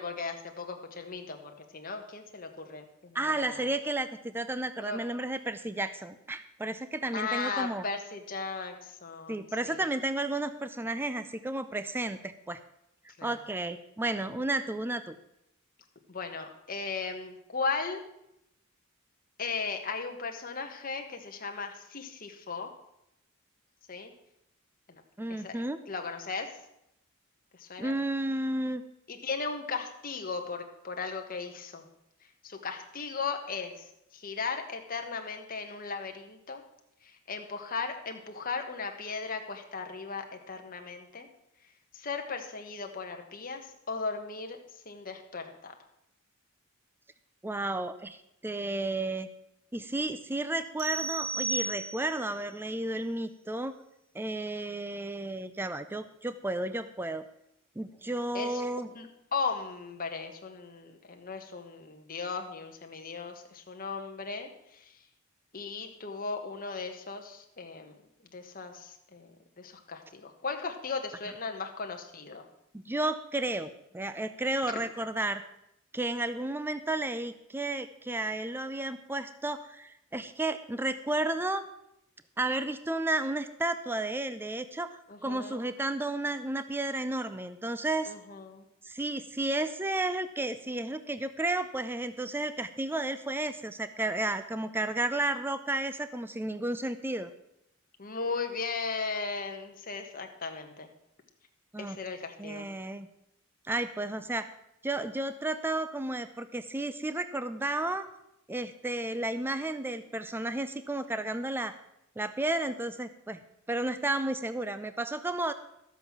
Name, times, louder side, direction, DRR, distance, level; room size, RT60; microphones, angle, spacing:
voice 1, 0.0-3.7 4.8-5.0 7.1-9.8 13.2-13.3 16.1-18.0 19.4-22.7 23.9-24.1 24.9-25.0 25.3-25.6 25.9-26.5 27.6-27.9 29.1-31.8 32.4-33.7 34.1-36.6 37.0-41.3 41.9-44.6 44.8-45.7 58.3-58.6 58.9-64.9 65.5-68.0 68.3-69.3 69.6-72.4 85.1-85.6 88.1-88.6 98.0-100.9 101.8-102.7, left 4 dB, 40° left, 4 dB, 1.4 m, -37 dB
voice 2, 3.1-7.8 9.3-12.6 13.0-15.2 25.2-25.8 27.8-28.8 47.4-49.3 49.7-53.7 54.1-57.2 57.8-58.9 72.7-75.4 75.9-81.7 82.4-88.1 88.8-97.3 101.7-102.0 102.4-103.1 103.7-104.5 104.8-108.1 108.5-111.7 112.2-115.5, right 2 dB, 10° right, 11 dB, 0.5 m, -32 dB
sound 1, 50.8-52.3, right 3 dB, 40° right, 1.5 m, -34 dB
13.0 x 7.9 x 5.9 m, 0.81 s
head